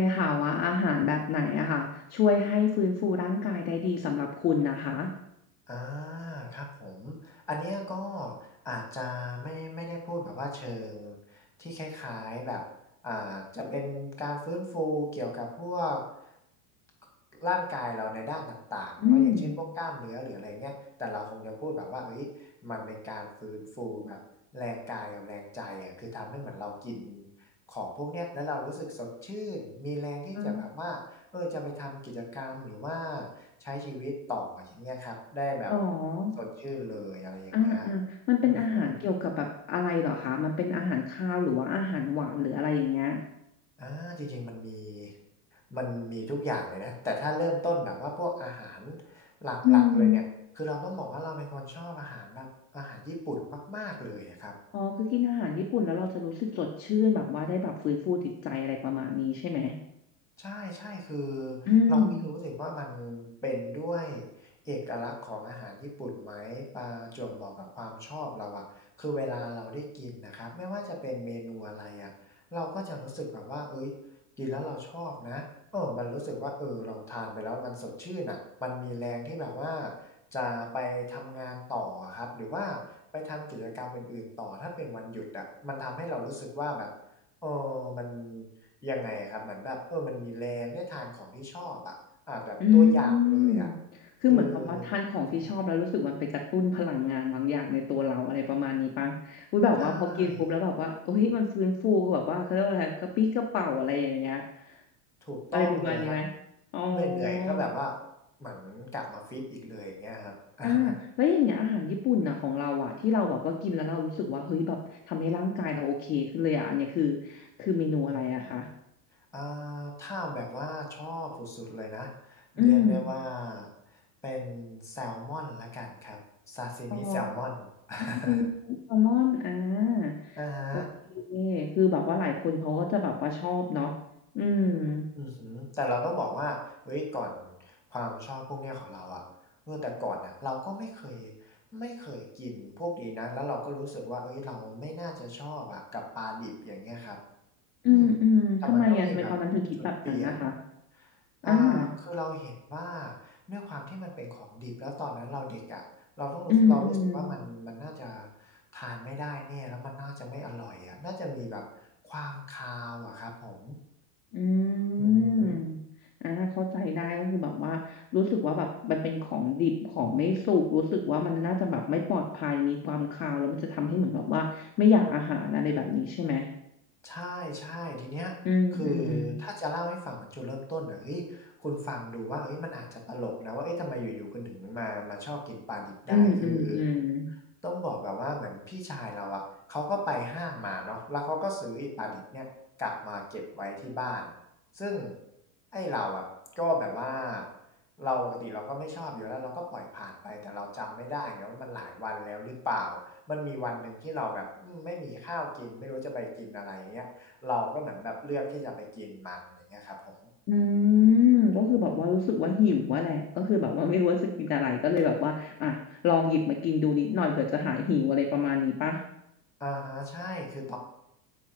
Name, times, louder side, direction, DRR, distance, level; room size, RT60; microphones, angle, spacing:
voice 1, 0.0-5.1 19.0-19.6 30.4-30.6 35.7-36.3 37.5-43.2 49.6-50.2 54.7-59.7 61.7-62.2 92.6-93.7 94.2-96.2 96.5-104.4 105.5-106.3 106.7-107.7 110.6-114.8 115.1-118.7 122.6-123.1 126.9-127.2 128.0-128.5 128.9-130.4 131.3-133.9 134.3-135.1 147.8-150.5 151.4-151.9 156.5-157.3 164.3-165.8 166.2-176.5 178.4-179.3 186.1-187.3 210.5-219.0, left 6 dB, 25° left, 2 dB, 0.3 m, -26 dB
voice 2, 5.7-8.3 8.6-12.6 13.0-16.0 17.4-19.5 19.8-20.7 21.0-24.2 24.5-27.3 27.7-35.7 36.4-37.9 38.4-39.0 43.8-45.1 45.5-50.2 50.6-52.5 52.7-54.5 60.4-61.6 61.9-73.9 74.4-75.5 75.7-86.9 87.4-88.4 88.8-91.9 92.3-93.7 94.3-94.9 95.4-95.5 99.8-100.4 105.2-106.2 106.9-107.9 108.4-110.9 118.1-118.7 119.3-123.7 123.9-126.2 126.5-128.4 130.3-130.9 135.1-139.2 139.7-147.2 147.9-148.1 148.6-149.3 150.0-150.5 151.0-151.1 151.4-155.8 156.2-161.6 162.0-163.8 165.0-165.6 177.0-186.8 187.3-189.4 189.7-192.5 192.8-194.3 194.7-195.1 195.7-196.2 196.6-197.5 198.0-210.1 219.6-220.8, left 1 dB, 5° left, 1 dB, 1.4 m, -36 dB
7.1 x 4.7 x 3.0 m, 0.80 s
supercardioid pair, 120°, 47 cm